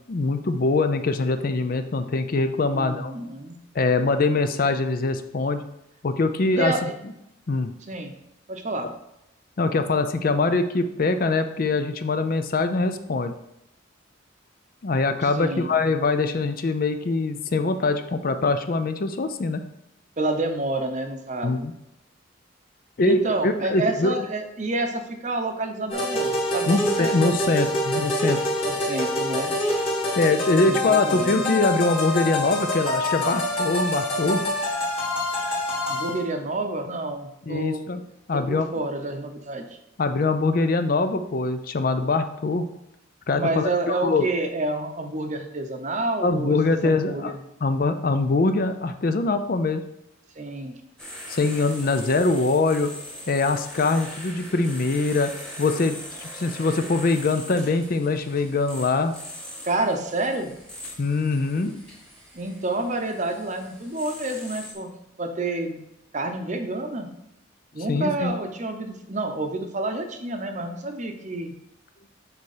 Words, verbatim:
muito boa, né, em questão de atendimento, não tem que reclamar, não. Uhum. É, mandei mensagem, eles respondem, porque o que, E a... assim, hum, Sim, pode falar. não, eu quero falar assim, que a maioria que pega, né, porque a gente manda mensagem e não responde. Aí acaba que Sim. vai, vai deixando a gente meio que sem vontade de comprar. Particularmente eu sou assim, né? Pela demora, né, no caso. Hum. E, Então, é- essa, é- e essa fica localizada onde? Sabe no, me ce- dizer? no centro, no centro. No centro, né? É, eu ia te falar, tu viu que abriu uma hamburgueria nova, que ela, acho que é Bartô, Bartô, Hamburgueria nova? Não, e isso, tô, tô abriu, por uma- fora das novidades. abriu uma hamburgueria nova, pô, chamado Bartô. Os caras estão Mas é, é o fazendo quê? É um hambúrguer artesanal ou hambúrguer, esses artesa- hambúrguer? hamba- hambúrguer artesanal, pô, mesmo. Sim. Sem na zero óleo, é, as carnes tudo de primeira. Você, se, se você for vegano, também tem lanche vegano lá. Cara, sério? Uhum. Então a variedade lá é muito boa mesmo, né? Pô, pra ter carne vegana. Nunca Sim, sim. eu tinha ouvido. Não, ouvido falar já tinha, né? Mas não sabia que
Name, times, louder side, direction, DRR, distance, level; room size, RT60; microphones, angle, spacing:
voice 1, 0.1-3.1 3.7-5.6 6.0-6.9 7.5-7.7 9.6-13.3 14.8-19.6 21.4-21.7 23.0-24.1 26.7-28.4 30.2-34.5 37.5-38.0 38.3-38.7 40.0-42.7 43.3-44.3 46.2-47.3 47.6-49.8 51.3-52.9 53.3-55.3 55.6-59.2 61.0-61.8 67.9-68.3, left 3 dB, 45° left, 9 dB, 0.4 m, -23 dB
voice 2, 2.6-3.6 6.6-6.8 7.9-8.1 8.5-8.9 15.2-15.7 20.2-21.7 23.0-27.2 28.6-29.5 30.6-31.4 35.9-37.9 38.3-39.6 43.3-47.3 50.3-50.8 59.6-60.5 62.3-64.9 65.2-65.8 66.1-67.1 67.7-71.5, right 2 dB, 35° right, 5 dB, 0.7 m, -29 dB
sound 1, 25.9-36.2, left 1 dB, 25° left, 1.5 m, -26 dB
sound 2, 51.0-64.7, equal, 5° left, 1.2 m, -41 dB
6.8 x 4.2 x 4.9 m, 0.84 s
head